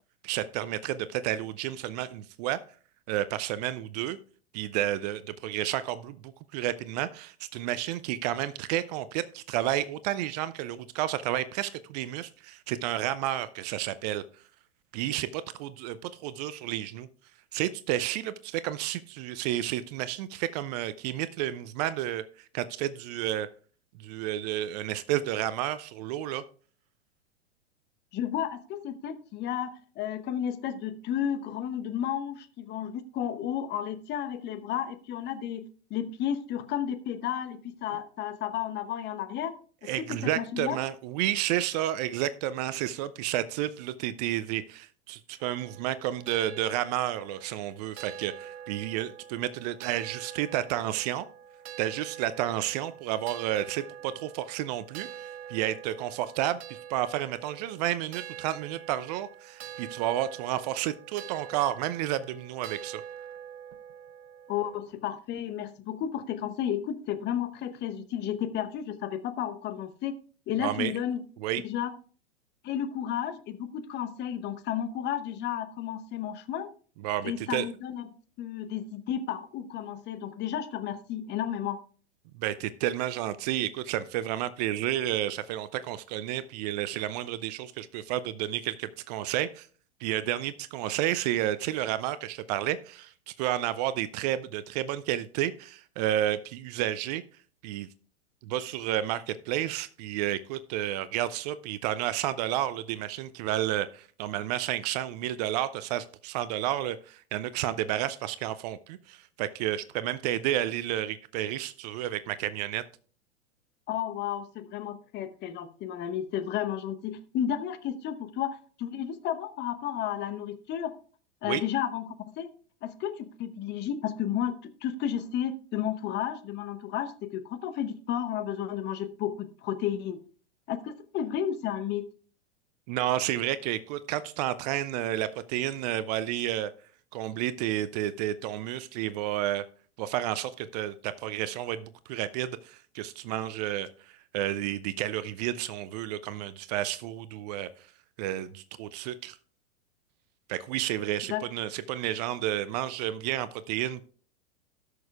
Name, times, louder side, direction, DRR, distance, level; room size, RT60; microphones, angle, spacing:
voice 1, 0.2-2.6 3.1-4.2 4.5-14.2 14.9-17.1 17.5-22.2 22.5-23.5 24.0-26.4 39.8-51.3 51.8-63.0 70.6-70.9 71.4-71.6 77.0-77.7 82.4-89.7 90.0-97.2 97.6-97.9 98.4-112.8 121.5-121.6 132.9-136.7 137.1-139.6 140.0-147.9 148.2-149.4 150.5-154.0, right 13 dB, 35° right, 15 dB, 0.4 m, -31 dB
voice 2, 28.1-39.5 39.8-39.9 40.3-40.8 64.5-70.1 70.5-71.2 71.6-71.9 72.6-76.7 77.2-78.1 78.4-81.8 113.9-120.9 121.4-122.5 122.8-124.5 124.8-130.2 130.7-132.0 151.3-151.4, left 10 dB, 30° left, 10 dB, 0.9 m, -32 dB
sound 1, 45.4-64.8, right 9 dB, 60° right, 0.8 m, -45 dB
17.5 x 6.4 x 2.3 m, 0.43 s
hypercardioid pair, 105°, 36 cm